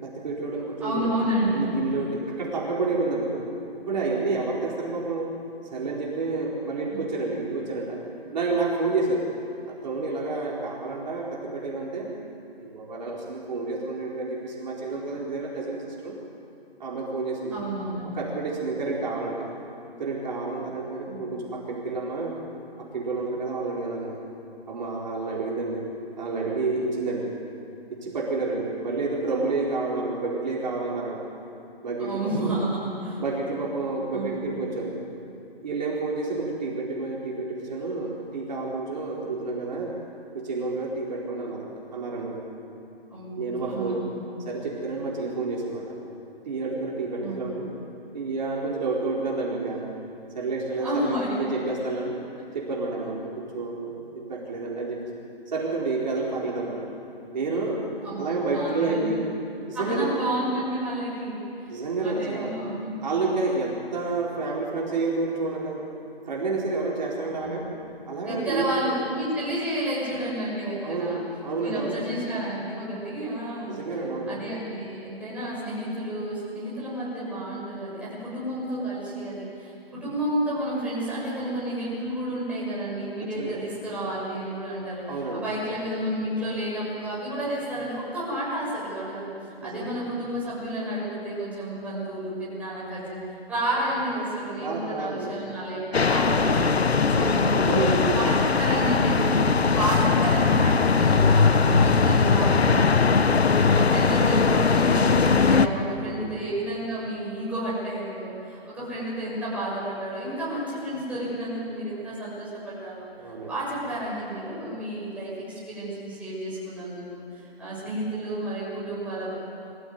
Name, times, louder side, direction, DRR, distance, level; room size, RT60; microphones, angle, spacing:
voice 1, 0.0-1.1 1.5-3.4 3.9-5.3 5.7-8.0 8.3-9.3 9.7-12.1 12.6-16.2 16.8-17.5 18.0-19.5 20.0-22.4 22.8-24.2 24.7-25.8 26.2-27.3 27.9-31.3 31.8-32.6 33.2-34.9 35.6-39.9 40.3-42.4 43.4-44.1 44.5-45.9 46.4-47.7 48.1-49.9 50.3-52.2 52.5-55.0 55.5-56.9 57.3-57.8 58.2-59.2 59.7-60.1 61.7-62.6 63.0-65.9 66.3-67.7 68.1-68.7 70.8-71.2 71.4-72.0 73.6-74.4 83.2-83.6 85.1-85.4 89.6-89.8 94.6-95.3 97.1-98.3 101.9-102.0 106.0-106.3 113.2-113.6, right 3 dB, 45° right, -4 dB, 4.7 m, -29 dB
voice 2, 0.8-1.6 6.9-7.0 17.5-18.1 21.0-21.2 32.0-33.2 34.1-34.5 43.1-44.2 47.2-47.4 50.8-51.5 58.0-59.1 59.7-62.9 67.2-67.6 68.2-71.2 71.6-85.0 85.3-89.3 89.6-93.2 93.5-97.7 98.1-99.4 99.7-113.1 113.5-119.3, right 1 dB, 5° right, -9 dB, 7.0 m, -31 dB
sound 1, 95.9-105.7, left 4 dB, 85° left, 1.3 m, -20 dB
24.0 x 14.5 x 9.6 m, 2.7 s
hypercardioid pair, 160°, 31 cm